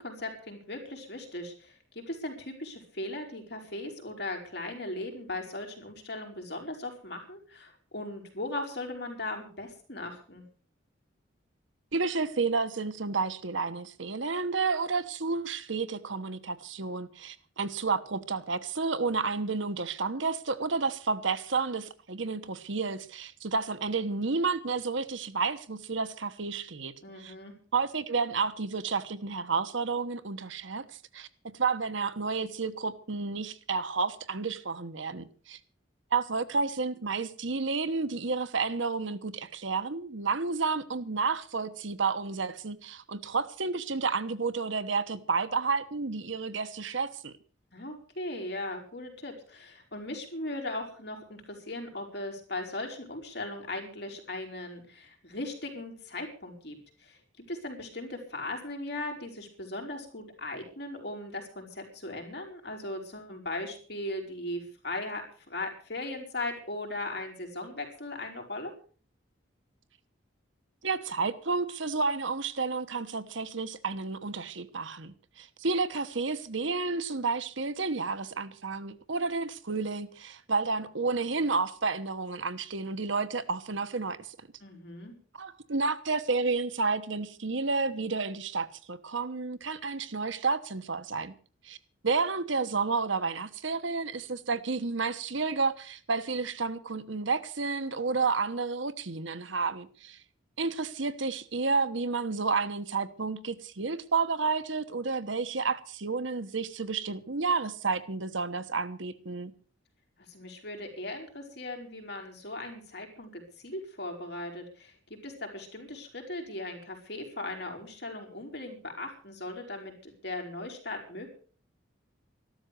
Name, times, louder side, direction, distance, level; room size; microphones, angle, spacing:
voice 1, 0.0-10.4 27.0-27.5 47.7-57.2 57.5-68.7 84.6-85.1 110.3-121.3, left 2 dB, 55° left, 4.8 m, -38 dB
voice 2, 11.9-26.9 27.2-27.3 27.7-31.3 31.5-35.6 36.1-47.3 70.8-84.4 85.3-91.3 91.6-91.8 92.0-100.2 100.6-109.5, right 4 dB, 70° right, 1.2 m, -31 dB
14.5 x 12.5 x 6.7 m
head